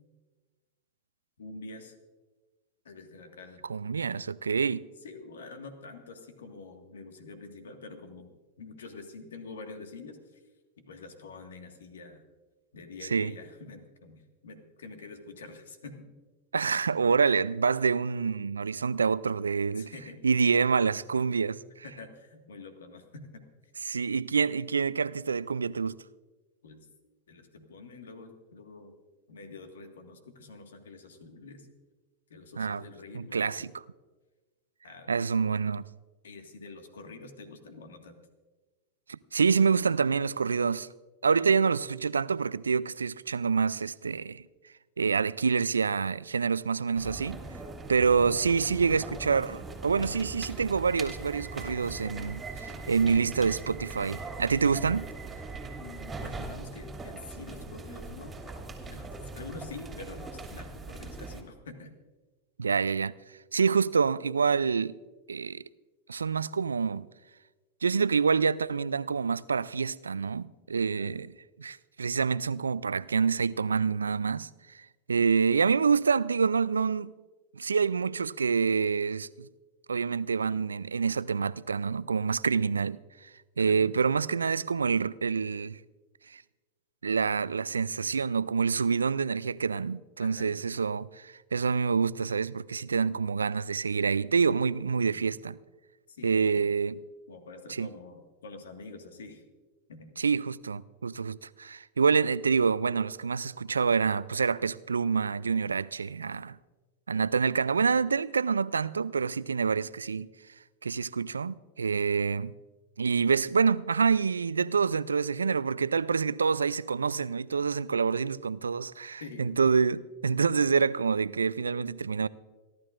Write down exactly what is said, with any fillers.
Cumbias, a veces acá. Cumbias, ok. Sí, bueno, no tanto así como mi música principal, pero como muchos vecinos, tengo varios vecinos y pues las ponen así ya de día a día, Sí. me- que me, me- que me quedo escucharlas. Órale, vas de un horizonte a otro del Sí, E D M a las cumbias. muy loco, ¿no? Sí, ¿y quién, y quién, qué artista de cumbia te gusta? Pues de los que ponen, luego, luego medio reconozco que son Los Ángeles Azules, que los Osos del Ah, un Ritmo. clásico. Ah, Esos son buenos. y así de los corridos, ¿te gustan o no tanto? Sí, sí me gustan también los corridos. Ahorita ya no los escucho tanto porque te digo que estoy escuchando más este eh, a The Killers y a géneros más o menos así. Pero sí, sí llegué a escuchar. O bueno, sí, sí, sí tengo varios, varios corridos en, en mi lista de Spotify. ¿A ti te gustan? Mm, es que sí, algunos sí, pero otros casi no. Ya, ya, ya. Sí, justo, igual eh, son más como. Yo siento que igual ya también dan como más para fiesta, ¿no? Eh, precisamente son como para que andes ahí tomando nada más. Eh, y a mí me gustan, digo, no, no, sí hay muchos que es- obviamente van en, en esa temática, ¿no? ¿no? Como más criminal. Ajá. Eh, pero más que nada es como el, el, la, la sensación, ¿no? Como el subidón de energía que dan. Entonces, Ajá. eso, eso a mí me gusta, ¿sabes? Porque sí te dan como ganas de seguir ahí. Te digo, muy, muy de fiesta. Sí, como, Eh, como para estar sí. como con los amigos, así. Sí, justo, justo, justo. Igual eh, te digo, bueno, los que más escuchaba era, pues era Peso Pluma, Junior H, a, a Natanael Cano. Bueno, a Natanael Cano no tanto, pero sí tiene varias que sí, que sí escucho. Eh, y ves, bueno, ajá, y de todos dentro de ese género, porque tal parece que todos ahí se conocen, ¿no? Y todos hacen colaboraciones con todos. Sí. Entonces, entonces era como de que finalmente terminaba.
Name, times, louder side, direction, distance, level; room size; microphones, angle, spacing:
voice 1, 1.4-1.9 2.8-3.7 5.0-8.3 8.6-10.4 10.8-12.2 12.7-16.1 19.8-20.2 21.8-23.4 26.6-26.9 27.3-29.0 29.3-31.7 32.3-33.7 34.8-35.3 36.2-38.2 55.8-58.5 58.9-61.9 71.0-71.2 83.6-83.9 90.2-90.6 96.1-96.6 97.3-99.4 99.9-100.1 119.2-119.5, left 3 dB, 80° left, 1.7 m, -46 dB
voice 2, 3.7-4.8 13.1-13.3 16.5-19.9 20.2-21.6 23.9-26.0 32.6-32.8 33.1-33.7 35.1-35.8 39.3-40.9 41.2-44.4 45.0-47.4 47.9-55.1 62.6-63.1 63.5-65.0 65.3-65.6 66.1-67.1 67.8-71.3 71.6-74.5 74.7-74.8 75.1-77.1 77.5-79.5 79.9-83.0 83.6-85.8 86.3-86.4 87.0-95.6 96.2-97.0 97.8-97.9 100.2-106.6 107.1-110.3 110.8-112.5 113.0-122.3, right 5 dB, 90° right, 0.3 m, -27 dB
sound 1, 46.9-61.4, right 3 dB, 15° right, 2.5 m, -41 dB
28.0 x 12.0 x 2.5 m
hypercardioid pair, 100°, 0 cm